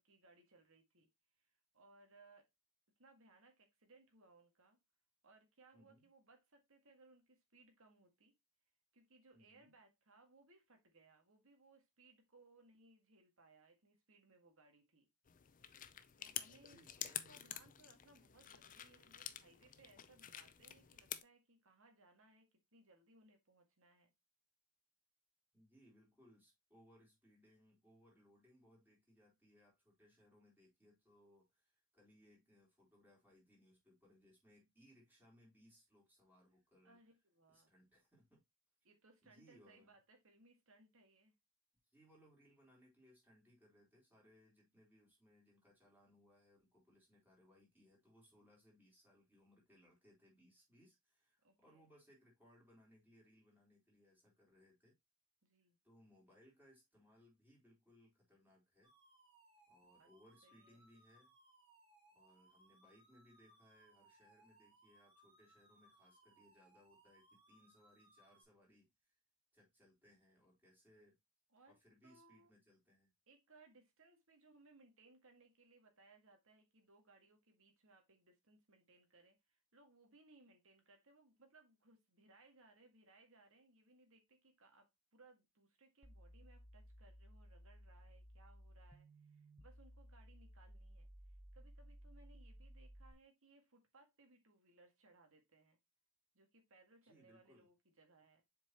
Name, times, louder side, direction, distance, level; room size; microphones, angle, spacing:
voice 1, 0.1-1.1 1.4-2.5 3.0-4.8 5.2-8.4 8.9-15.1 16.2-24.1 36.8-37.7 38.8-41.3 51.4-51.9 55.4-55.8 60.0-60.1 60.4-60.8 71.5-72.5 73.3-95.8 96.3-98.4, right 3 dB, 65° right, 1.9 m, -67 dB
voice 2, 5.7-6.1 9.3-9.7 16.5-18.0 25.5-37.0 37.5-38.4 39.2-40.0 41.9-55.0 55.8-58.9 59.7-61.3 62.1-69.2 69.5-71.2 71.7-73.1 97.0-97.7, equal, 10° right, 3.7 m, -68 dB
sound 1, 15.3-21.2, left 11 dB, 35° left, 0.5 m, -49 dB
sound 2, 58.8-68.4, right 1 dB, 25° right, 2.5 m, -69 dB
sound 3, 86.0-93.1, equal, 10° left, 0.8 m, -58 dB
7.2 x 4.7 x 2.9 m
head